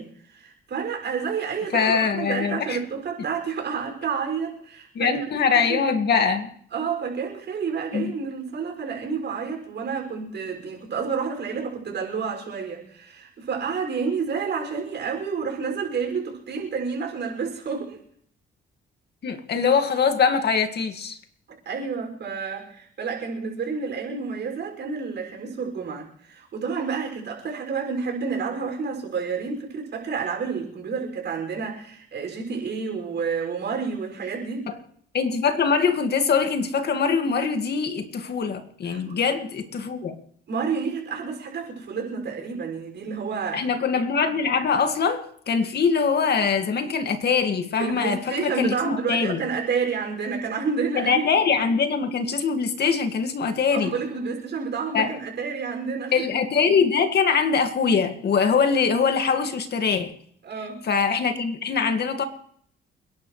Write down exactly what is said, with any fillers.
فأنا زي أي طفلة أصلًا زعلت عشان ف التورتة بتاعتي وقعدت أعيط، يا فكان نهار عياط بقى! آه، فكان خالي بقى جاي إمم. من الصالة فلقاني باعيط، وأنا كنت يعني كنت أصغر واحدة في العيلة فكنت دلوعة شوية، فقعد يا عيني زعل عشاني أوي وراح نازل جايب لي توبتين تانيين عشان ألبسهم. إمم، اللي هو خلاص بقى ما تعيطيش. أيوه، ف فلأ كان بالنسبة لي من الأيام المميزة كان الخميس والجمعة، وطبعًا بقى كانت أكتر حاجة بقى بنحب نلعبها وإحنا صغيرين فكرة فاكرة ألعاب الكمبيوتر اللي كانت عندنا آآ جي تي إيه و وماريو والحاجات دي؟ أنتِ فاكرة ماريو كنت لسه هاقول لِك أنتِ فاكرة ماريو؟ ماريو دي الطفولة، يعني بجد الطفولة. ماريو دي كانت أحدث حاجة في طفولتنا تقريبًا، يعني دي اللي هو إحنا كنا بنقعد نلعبها أصلًا، كان في اللي هو زمان كان أتاري فاهمة؟ فاكرة البلايستيشن كان بتاعهم اسمه دلوقتي آه، كان أتاري. أتاري عندنا، كان كان عندنا أتاري عندنا ما كانش اسمه بلايستيشن كان اسمه آه، باقول أتاري. لِك البلايستيشن ف بتاعهم ده كان أتاري عندنا. الأتاري ده كان عند أخويا، وهو اللي هو اللي حوّش واشتراه، آه. فإحنا كان إحنا عندنا طب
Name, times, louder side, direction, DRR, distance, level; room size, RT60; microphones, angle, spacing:
voice 1, 0.0-5.3 5.7-5.9 6.7-18.0 21.6-34.7 38.9-39.2 40.5-43.7 47.8-51.3 53.7-56.3 60.4-60.8, right 5 dB, 60° right, 0 dB, 6.3 m, -29 dB
voice 2, 1.7-2.8 5.0-6.5 7.9-8.1 19.2-21.2 34.7-34.8 35.1-40.2 43.5-49.4 50.9-53.9 54.9-55.1 56.1-60.1 60.8-62.2, left 5 dB, 55° left, 6 dB, 2.1 m, -23 dB
29.0 x 11.0 x 3.3 m, 0.63 s
cardioid pair, 90°, 20 cm